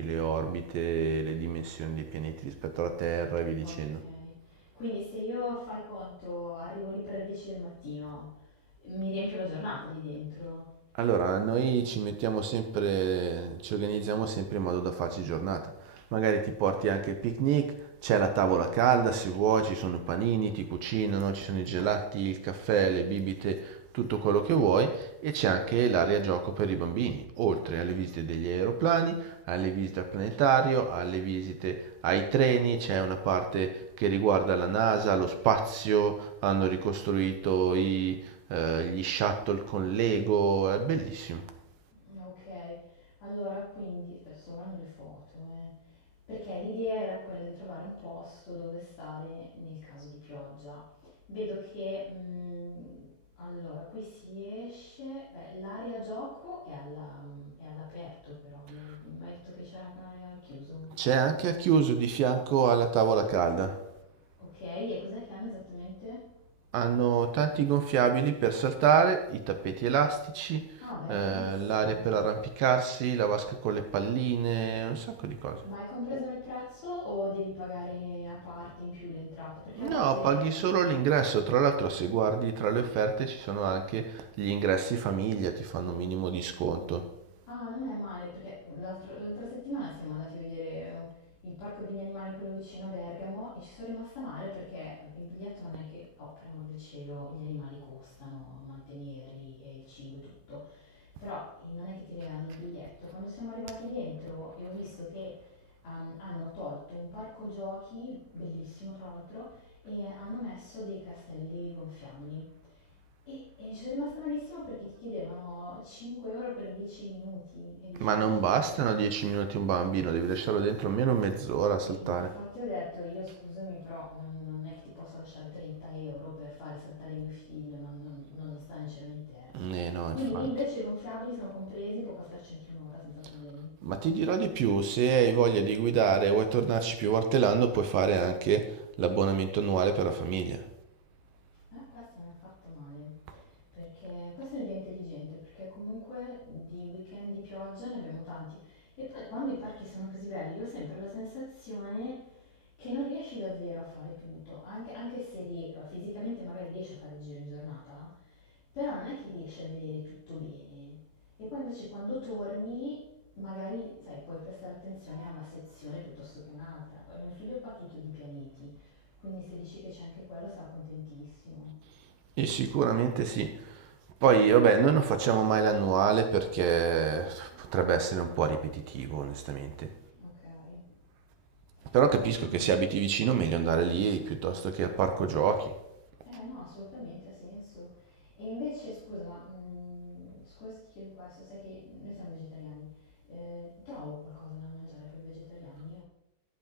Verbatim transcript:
le orbite, le dimensioni dei pianeti rispetto alla Terra e via dicendo. Okay. Quindi se io a Falcotto arrivo lì per le dieci del mattino, mi riempio la giornata lì dentro? Allora, noi ci mettiamo sempre, ci organizziamo sempre in modo da farci giornata. Magari ti porti anche il picnic, c'è la tavola calda se vuoi, ci sono i panini, ti cucinano, ci sono i gelati, il caffè, le bibite, tutto quello che vuoi, e c'è anche l'area gioco per i bambini, oltre alle visite degli aeroplani, alle visite al planetario, alle visite ai treni. C'è una parte che riguarda la NASA, lo spazio, hanno ricostruito i, eh, gli shuttle con Lego, è bellissimo. Ok, allora quindi adesso guardo le foto, eh. Perché l'idea era quella di trovare un posto dove stare nel caso di pioggia. Vedo che mh, allora qui si esce, eh, l'area gioco è, alla, è all'aperto, però mi hai detto che c'era anche un'area al chiuso. C'è anche al chiuso di fianco alla tavola calda. Ok, e cos'è che hanno esattamente? Hanno tanti gonfiabili per saltare, i tappeti elastici, ah, eh, l'area per arrampicarsi, la vasca con le palline, un sacco di cose. Ma è compreso nel prezzo o devi pagare a parte in più l'entrata? No, paghi solo l'ingresso. Tra l'altro, se guardi tra le offerte ci sono anche gli ingressi famiglia, ti fanno un minimo di sconto. Ah, non è male, perché l'altra settimana siamo andati a vedere il parco degli animali, quello vicino a Bergamo, e ci sono rimasta male perché il biglietto non è che, oh, per amor del cielo, gli animali costano, mantenerli e il cibo e tutto, però non è che ti regalano il biglietto. Quando siamo arrivati dentro e ho visto che um, hanno tolto un parco giochi, bellissimo tra l'altro, e hanno messo dei castelli gonfiabili. E, e ci sono rimasta malissimo perché ti chiedevano cinque euro per dieci minuti. Ma non bastano dieci minuti un bambino, devi lasciarlo dentro almeno mezz'ora a saltare. Infatti ho detto, io scusami, però non è che ti posso lasciare trenta euro per fare saltare mio figlio, non, non, non sta nel cielo di terra. Eh no, infatti. Quindi invece i gonfiabili sono compresi, può passarci anche un'ora senza problemi. Ma ti dirò di più, se hai voglia di guidare o vuoi tornarci più volte l'anno, puoi fare anche l'abbonamento annuale per la famiglia. Quando i parchi sono così belli, io ho sempre la sensazione che non riesci davvero a fare tutto, anche, anche se fisicamente magari riesci a fare il giro in giornata, però non è che riesci a vedere tutto bene. E poi invece quando torni, magari sai, puoi prestare attenzione a una sezione piuttosto che un'altra. Poi mio figlio è patito di pianeti, quindi se dici che c'è anche quello sarà contentissimo. E sicuramente sì. Poi vabbè, noi non facciamo mai l'annuale perché potrebbe essere un po' ripetitivo, onestamente. Ok. Però capisco che se abiti vicino è meglio andare lì piuttosto che al parco giochi. Eh no, assolutamente, ha senso. E invece, scusa, ma mh, scusa se ti chiedo questo, sai che noi siamo vegetariani. Eh, trovo qualcosa da mangiare per vegetariani?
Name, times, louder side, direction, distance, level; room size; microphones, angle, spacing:
voice 1, 0.0-4.0 11.0-17.7 18.0-41.5 61.0-63.8 66.7-70.7 71.1-75.6 79.7-87.0 118.0-122.3 129.5-130.3 133.8-140.6 172.4-173.8 174.2-179.9 181.9-185.8, right 7 dB, 85° right, 2.5 m, -27 dB
voice 2, 3.6-8.4 8.8-10.7 42.0-46.0 46.3-53.1 53.4-61.0 64.4-66.3 70.8-72.3 75.6-80.7 87.5-105.5 105.8-112.8 113.3-118.9 121.8-133.8 141.7-143.2 143.7-158.1 158.4-161.0 161.4-171.8 180.2-180.8 181.9-182.7 186.2-193.0 193.3-196.0, left 2 dB, 85° left, 5.5 m, -40 dB
14.5 x 8.0 x 3.0 m
omnidirectional pair, 4.2 m